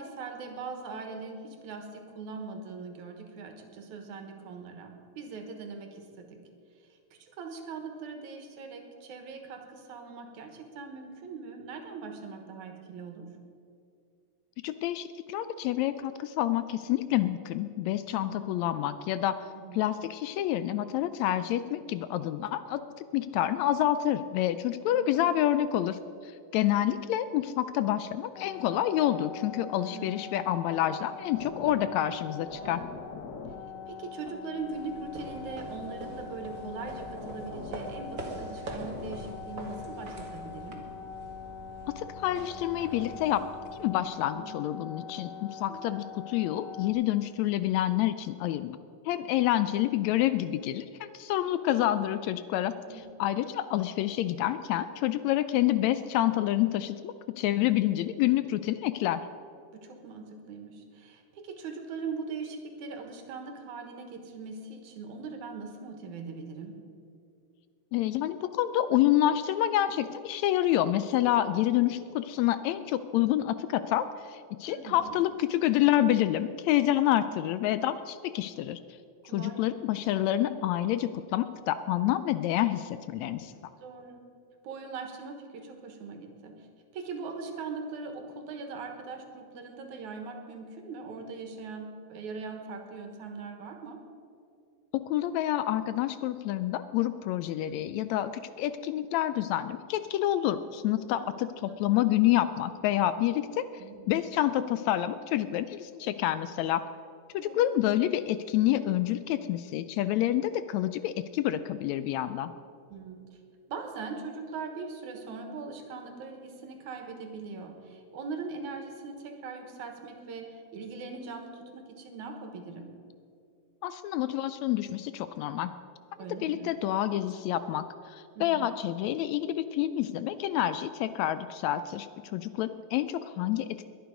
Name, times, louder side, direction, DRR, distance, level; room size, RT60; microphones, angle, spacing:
voice 1, 0.0-6.4 7.2-13.3 18.2-18.6 19.6-19.9 24.9-25.2 29.9-30.4 32.5-32.9 33.9-40.8 44.3-44.5 45.7-46.0 52.8-53.4 59.7-66.8 71.5-71.6 74.7-75.2 79.3-79.7 83.3-83.4 83.8-84.2 84.6-86.7 86.9-94.0 97.7-97.8 101.1-101.3 101.6-101.8 103.8-104.0 107.4-107.7 112.9-113.4 113.7-122.9 126.2-126.7 128.4-128.7, right 4 dB, 85° right, 5 dB, 2.8 m, -41 dB
voice 2, 14.6-19.4 19.7-22.8 23.1-32.8 42.0-43.4 43.8-48.8 49.1-52.7 53.2-59.2 67.9-78.8 79.3-83.5 94.9-103.7 104.1-106.8 107.3-112.5 123.8-125.7 126.4-133.9, left 13 dB, 80° left, 13 dB, 1.8 m, -28 dB
sound 1, 28.3-46.9, left 5 dB, 60° left, 1.0 m, -43 dB
sound 2, 34.5-44.2, right 2 dB, 35° right, 1.5 m, -44 dB
21.5 x 9.5 x 5.2 m, 2.5 s
omnidirectional pair, 3.3 m